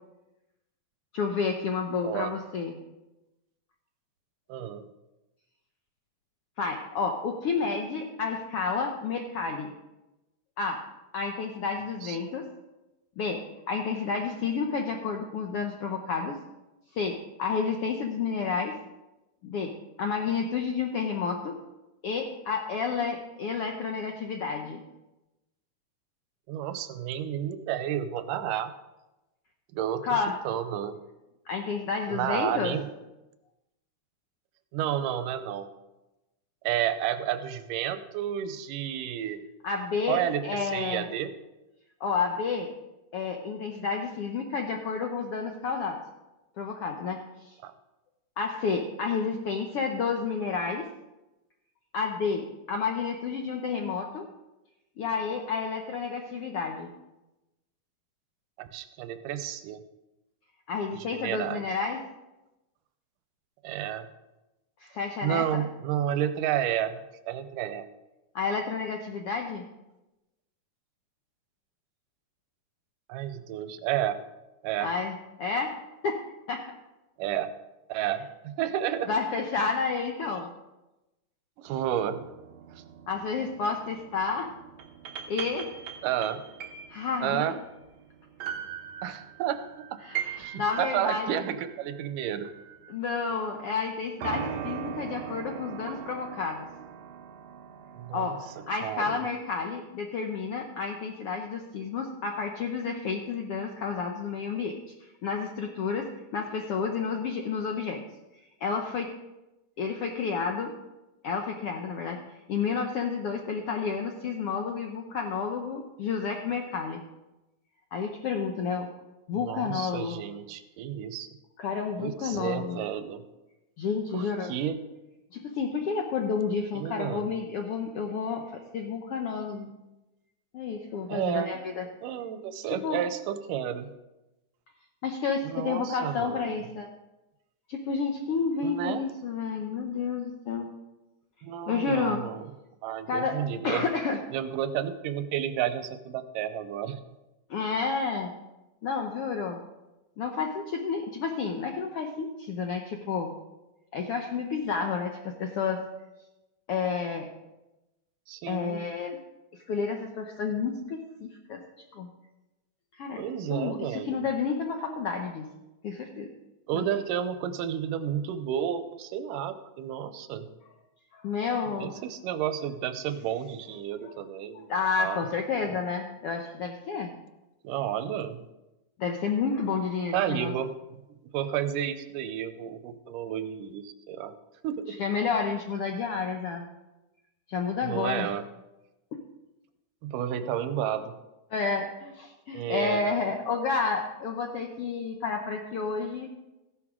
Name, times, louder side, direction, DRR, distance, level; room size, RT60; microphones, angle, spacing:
voice 1, 1.1-2.7 6.6-9.7 10.6-10.8 11.1-12.5 13.2-16.4 16.9-18.8 19.4-21.6 22.0-24.8 30.0-30.4 31.5-32.7 39.6-41.0 42.0-42.7 43.1-46.0 46.6-47.5 48.4-50.9 51.9-54.2 55.0-56.9 60.7-62.0 64.8-65.6 68.3-69.6 74.8-75.8 76.0-76.7 79.1-80.5 83.1-84.5 85.3-85.7 86.9-87.4 90.0-91.4 92.9-96.7 98.1-104.8 105.2-108.0 108.6-109.2 109.8-110.7 111.2-117.0 117.9-118.9 119.3-120.3 121.6-122.8 123.8-124.5 125.3-129.7 130.5-131.9 132.7-133.0 135.0-136.9 137.7-140.7 141.7-142.2 143.1-144.2 147.5-148.3 148.8-149.6 150.2-153.3 153.9-155.9 156.7-157.3 158.5-159.2 159.7-161.6 161.9-162.1 162.9-163.2 163.5-165.5 165.8-166.3 166.7-166.9 171.1-172.0 174.0-174.1 174.7-177.1 179.0-180.5 185.0-186.7 187.5-188.3 191.5-196.3, left 5 dB, 75° left, 3 dB, 1.3 m, -30 dB
voice 2, 2.0-2.4 4.5-4.8 12.0-12.2 26.5-28.7 29.7-31.0 32.1-32.9 34.7-35.7 36.6-39.4 40.1-41.3 47.6-47.7 58.6-59.8 60.9-61.7 63.6-64.1 65.2-67.9 73.1-74.2 74.6-74.9 77.2-77.5 77.9-79.1 81.6-82.2 86.0-86.4 87.2-87.6 89.0-89.6 90.4-92.5 98.0-98.4 98.8-99.2 119.4-121.3 122.0-123.2 124.1-124.8 126.7-127.3 131.1-131.5 132.0-133.9 135.4-136.6 138.6-139.1 141.4-142.5 142.8-143.9 144.3-147.0 158.3-158.8 163.2-164.2 166.7-170.5 171.8-174.7 175.0-175.3 177.6-178.4 180.1-180.7 181.3-184.3 184.6-185.0 187.8-188.4 190.0-191.2 192.5-193.3, right 10 dB, 85° right, 11 dB, 2.3 m, -31 dB
sound 1, 81.7-93.3 94.2-99.0, right 9 dB, 70° right, 2.1 m, -41 dB
15.0 x 11.0 x 3.7 m, 1.0 s
omnidirectional pair, 3.7 m